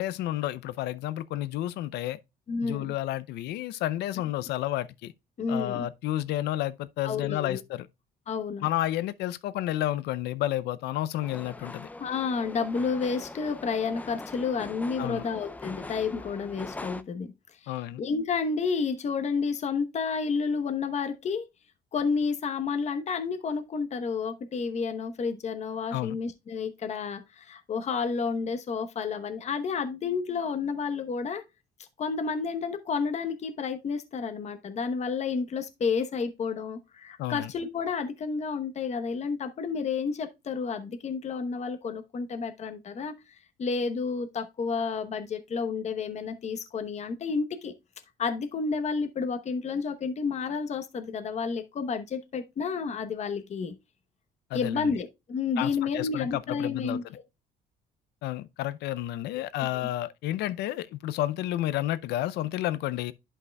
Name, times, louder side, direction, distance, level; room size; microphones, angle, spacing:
voice 1, 0.0-2.2 2.6-5.1 5.5-7.9 8.6-11.9 15.0-15.2 17.7-18.0 25.9-26.2 37.2-37.5 54.5-55.0 55.6-57.0 58.2-63.1, left 14 dB, 80° left, 0.6 m, -31 dB
voice 2, 2.5-2.9 5.4-5.9 7.0-7.6 8.3-8.7 12.0-17.3 17.6-21.5 21.9-31.4 32.0-43.1 43.6-47.7 48.2-53.7 54.5-57.0 59.4-59.5 59.7-59.9, left 5 dB, 40° left, 1.0 m, -30 dB
sound 1, 11.2-17.0, left 2 dB, 10° left, 0.4 m, -42 dB
11.0 x 5.4 x 2.3 m
cardioid pair, 110°, 17 cm